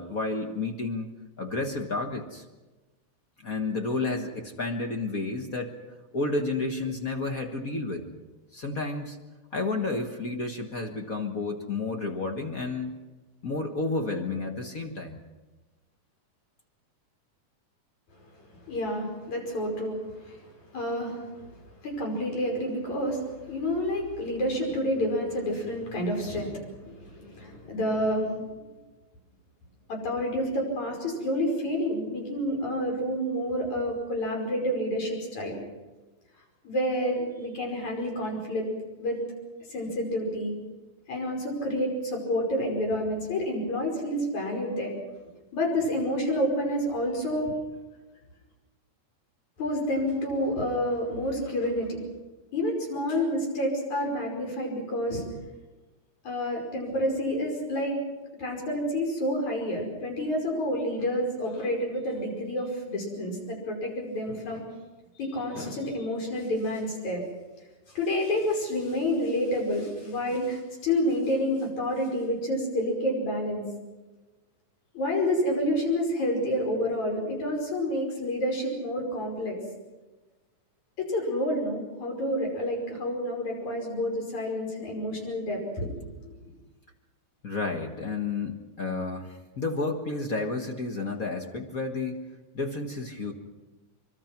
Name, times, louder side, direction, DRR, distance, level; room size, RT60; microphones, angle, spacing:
voice 1, 0.0-2.4 3.4-5.7 6.1-8.1 8.5-9.2 9.5-13.0 13.4-15.2 87.4-92.2 92.5-93.3, left 3 dB, 40° left, 3 dB, 1.3 m, -31 dB
voice 2, 18.6-20.4 20.7-28.5 29.9-35.6 36.6-38.6 39.0-39.2 39.7-40.5 41.1-44.9 45.5-47.5 49.6-52.0 52.5-55.2 56.2-57.9 58.4-64.6 65.2-67.2 67.9-73.6 74.9-79.6 81.0-86.0, equal, 60° left, 1 dB, 6.7 m, -29 dB
24.5 x 24.0 x 6.0 m, 1.2 s
omnidirectional pair, 3.7 m